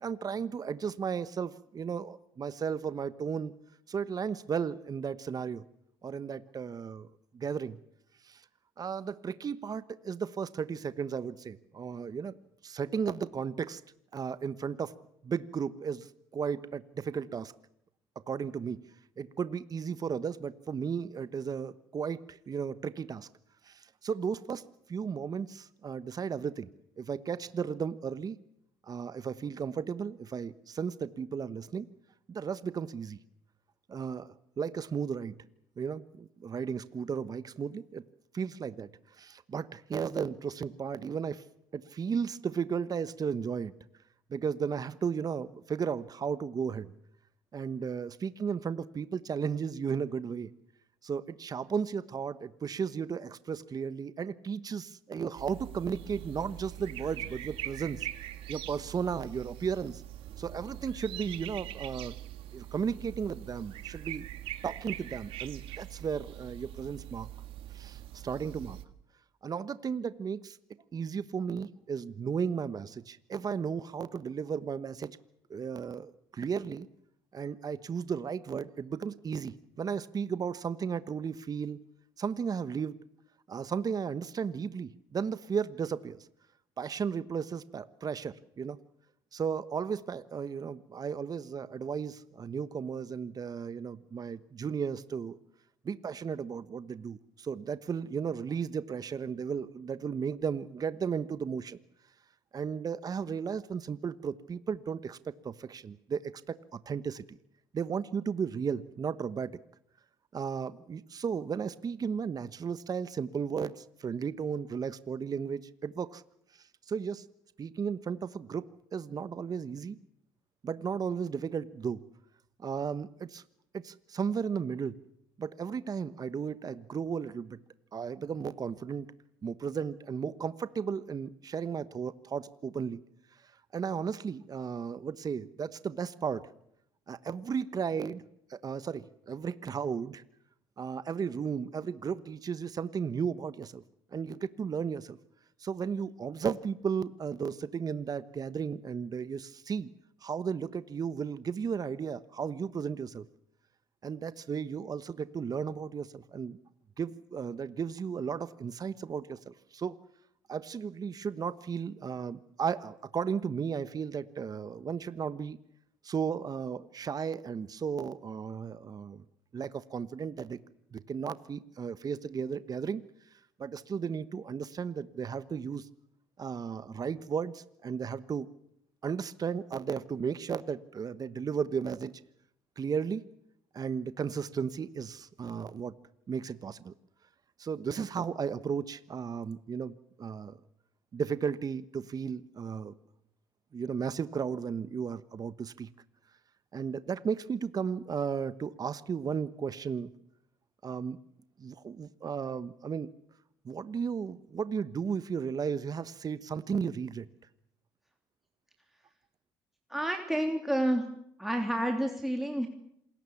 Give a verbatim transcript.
I'm trying to adjust myself, you know myself or my tone, so it lands well in that scenario or in that uh, gathering. Uh, the tricky part is the first thirty seconds, I would say. Uh, you know, setting up the context uh, in front of big group is quite a difficult task, according to me. It could be easy for others, but for me, it is a quite you know tricky task. So those first few moments uh, decide everything. If I catch the rhythm early, uh, if I feel comfortable, if I sense that people are listening, the rest becomes easy, uh, like a smooth ride. You know, riding a scooter or bike smoothly, it feels like that. But here's the interesting part: even if it feels difficult, I still enjoy it, because then I have to, you know, figure out how to go ahead. And uh, speaking in front of people challenges you in a good way. So it sharpens your thought, it pushes you to express clearly, and it teaches you how to communicate not just with words but with presence, your persona, your appearance. So everything should be, you know, uh, communicating with them, should be talking to them, and that's where uh, your presence mark starting to mark. Another thing that makes it easier for me is knowing my message. If I know how to deliver my message uh, clearly and I choose the right word, it becomes easy. When I speak about something I truly feel, something I have lived, uh, something I understand deeply, then the fear disappears. Passion replaces pa- pressure, you know. So always, pa- uh, you know, I always uh, advise uh, newcomers and uh, you know my juniors to be passionate about what they do, so that will, you know, release the pressure, and they will that will make them get them into the motion. And uh, I have realized one simple truth: people don't expect perfection, they expect authenticity. They want you to be real, not robotic. uh, so when I speak in my natural style, simple words, friendly tone, relaxed body language, it works. So yes, speaking in front of a group is not always easy, but not always difficult though. Um, it's it's somewhere in the middle. But every time I do it, I grow a little bit. I become more confident, more present, and more comfortable in sharing my tho- thoughts openly. And I honestly uh, would say that's the best part. Uh, every cried, uh, sorry, every crowd, uh, every room, every group teaches you something new about yourself, and you get to learn yourself. So when you observe people, uh, those sitting in that gathering, and uh, you see how they look at you, will give you an idea how you present yourself, and that's where you also get to learn about yourself, and give uh, that gives you a lot of insights about yourself. So absolutely you should not feel, uh, I according to me, I feel that uh, one should not be so uh, shy and so uh, uh, lack of confidence that they, they cannot fe- uh, face the gather- gathering. But still they need to understand that they have to use uh, right words, and they have to understand, or they have to make sure that uh, they deliver their message clearly, and consistency is uh, what makes it possible. So this is how I approach, um, you know uh, difficulty to feel, uh, you know massive crowd when you are about to speak. And that makes me to come uh, to ask you one question. um, w- uh, I mean, what do you what do you do if you realize you have said something you regret? I think uh, I had this feeling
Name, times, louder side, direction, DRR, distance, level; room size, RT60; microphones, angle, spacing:
voice 1, 0.0-3.6 3.9-5.6 6.0-7.1 7.3-7.8 8.2-8.4 8.8-12.3 12.6-13.8 14.1-14.9 15.2-17.5 18.3-18.8 19.2-23.3 23.6-26.7 27.0-28.4 28.9-31.9 32.3-33.2 33.9-35.3 35.8-38.0 38.3-41.4 41.7-43.7 44.3-46.9 47.5-50.5 51.0-58.1 58.5-60.0 60.4-62.1 62.5-64.3 64.6-67.3 67.7-68.8 69.4-70.6 70.9-75.2 75.5-76.9 77.3-81.8 82.2-83.0 83.5-86.2 86.8-88.8 89.3-95.4 95.8-101.8 102.5-105.2 105.4-107.4 107.7-109.6 110.3-116.2 116.6-117.2 117.6-120.0 120.6-122.0 122.6-123.4 123.7-125.0 125.4-127.6 127.9-129.1 129.4-133.0 133.4-136.4 137.1-138.2 138.5-140.2 140.8-143.8 144.1-145.2 145.6-149.9 150.2-153.2 154.0-156.6 157.0-160.0 160.5-165.6 166.0-169.2 169.5-170.6 170.9-173.0 173.6-175.9 176.4-178.5 179.0-182.2 182.8-183.2 183.7-185.9 186.3-186.9 187.6-189.9 190.2-190.6 191.1-192.9 193.7-195.9 196.7-200.1 200.8-201.2 201.6-203.1 203.6-207.3, right 6 dB, 40° right, 15 dB, 1.2 m, -35 dB
sound 1, 55.4-68.9, right 14 dB, 75° right, 1.6 m, -43 dB
voice 2, 209.9-211.0 211.4-212.7, right 1 dB, 5° right, 3 dB, 3.3 m, -29 dB
27.5 x 21.0 x 7.2 m, 0.75 s
supercardioid pair, 65°, 9 cm